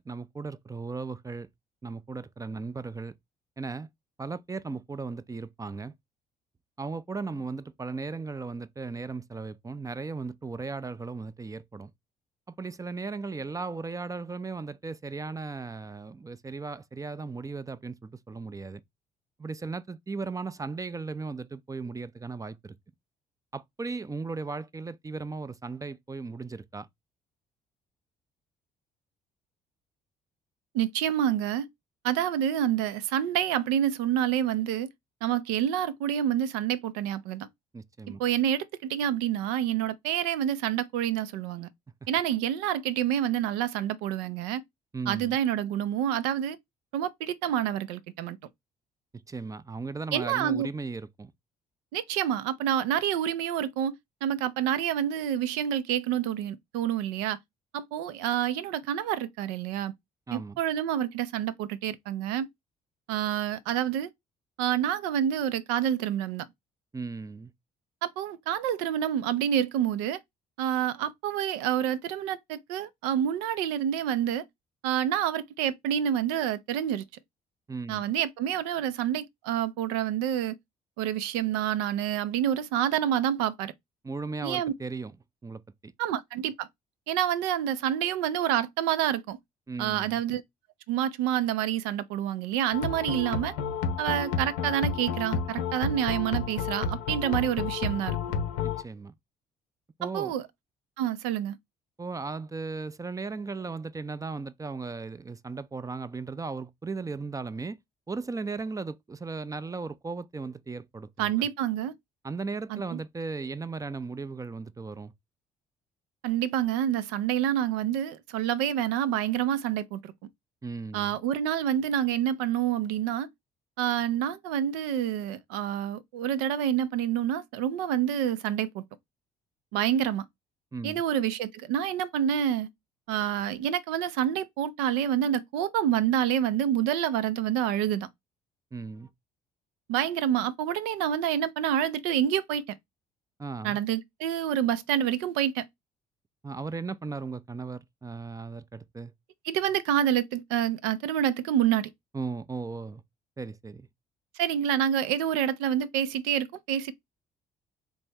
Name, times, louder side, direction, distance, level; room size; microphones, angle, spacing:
voice 1, 0.0-1.5 1.8-3.1 3.6-3.9 4.2-5.9 6.8-11.9 12.6-18.8 19.4-22.8 23.5-26.9 37.7-38.2 44.9-45.4 49.3-51.3 60.3-60.6 66.9-67.5 77.7-78.0 84.0-85.1 85.4-85.9 89.7-90.2 98.6-99.1 100.0-100.3 102.0-107.8 108.1-111.5 112.2-115.1 120.6-121.2 130.7-131.0 138.7-139.1 143.4-143.8 146.4-149.1 152.1-153.0 153.4-153.9, right 4 dB, 15° right, 0.5 m, -36 dB
voice 2, 30.7-31.7 32.0-34.9 35.2-37.5 38.1-41.7 42.1-44.6 45.1-46.6 46.9-48.4 50.1-50.7 51.9-53.9 54.2-57.4 57.7-59.9 60.3-62.5 63.1-64.1 64.6-66.5 68.0-70.2 70.6-74.4 74.8-77.0 77.9-80.5 81.0-83.7 84.4-84.7 86.0-86.7 87.1-89.4 89.8-90.4 90.9-93.5 94.0-98.2 100.0-100.5 101.0-101.6 111.2-111.9 112.7-113.0 116.2-120.1 120.9-123.3 123.8-128.8 129.7-130.2 130.8-132.7 133.1-138.1 139.9-142.6 143.6-145.6 149.4-151.9 154.4-156.9, right 10 dB, 70° right, 0.5 m, -28 dB
sound 1, 92.7-98.8, left 5 dB, 75° left, 0.7 m, -31 dB
4.1 x 3.1 x 3.5 m
figure-of-eight pair, 50°, 21 cm